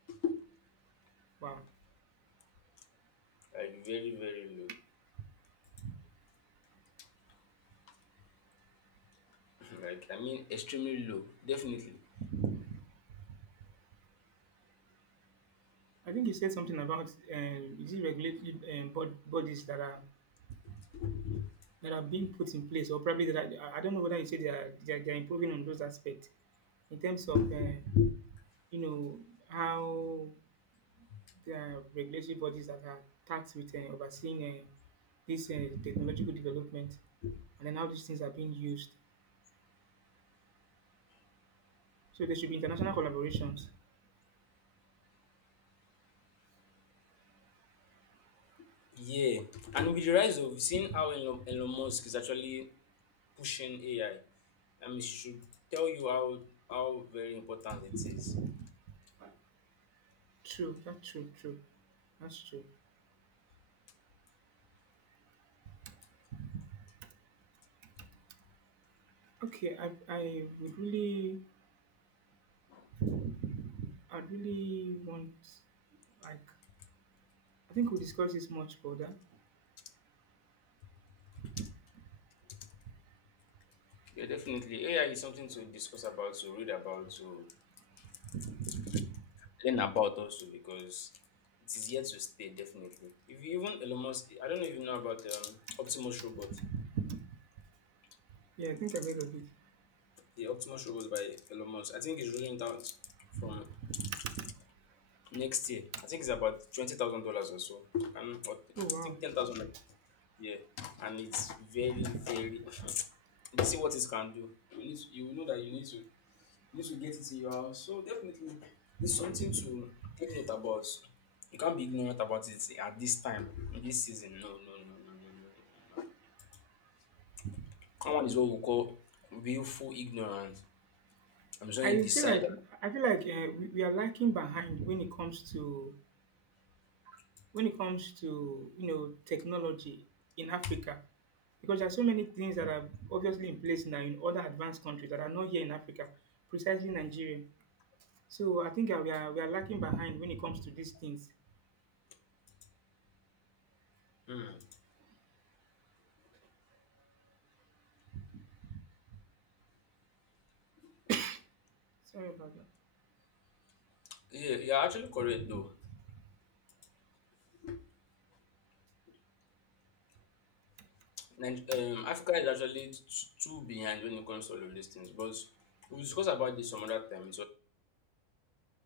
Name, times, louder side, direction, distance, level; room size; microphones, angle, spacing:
voice 1, 0.1-0.5 3.5-4.7 7.0-7.1 9.6-12.0 20.9-21.5 27.3-28.1 37.2-37.4 48.9-52.7 53.4-54.3 54.8-55.4 55.7-58.3 72.7-72.9 84.1-87.5 88.9-89.0 89.6-91.1 91.7-96.6 100.4-103.0 103.4-103.7 105.3-109.7 110.4-113.1 113.5-116.0 116.7-118.7 119.0-119.9 120.2-121.1 121.5-126.1 128.0-129.0 129.3-130.6 131.6-132.5 140.6-140.7 154.3-154.6 164.1-165.7 167.6-167.8 171.2-175.5 175.9-177.4, left 8 dB, 75° left, 1.2 m, -36 dB
voice 2, 12.3-12.6 16.1-20.0 21.8-26.2 26.9-27.7 28.7-29.2 29.5-30.3 31.5-33.0 33.3-34.7 35.3-36.9 37.6-38.9 42.1-43.7 57.9-58.5 59.2-59.3 60.4-61.5 62.2-62.6 66.4-66.5 69.4-71.4 73.0-75.6 76.2-76.4 77.7-79.1 81.5-81.7 88.3-89.1 96.6-97.2 98.6-99.4 103.3-104.5 108.8-109.2 112.0-112.1 119.0-119.7 131.8-132.4 132.8-135.9 137.5-140.0 140.4-141.0 141.6-146.1 146.5-147.4 148.3-151.2 158.1-158.2 158.7-158.8 161.1-161.4 162.1-162.6, right 6 dB, 85° right, 1.2 m, -36 dB
10.0 x 5.0 x 3.4 m
omnidirectional pair, 1.4 m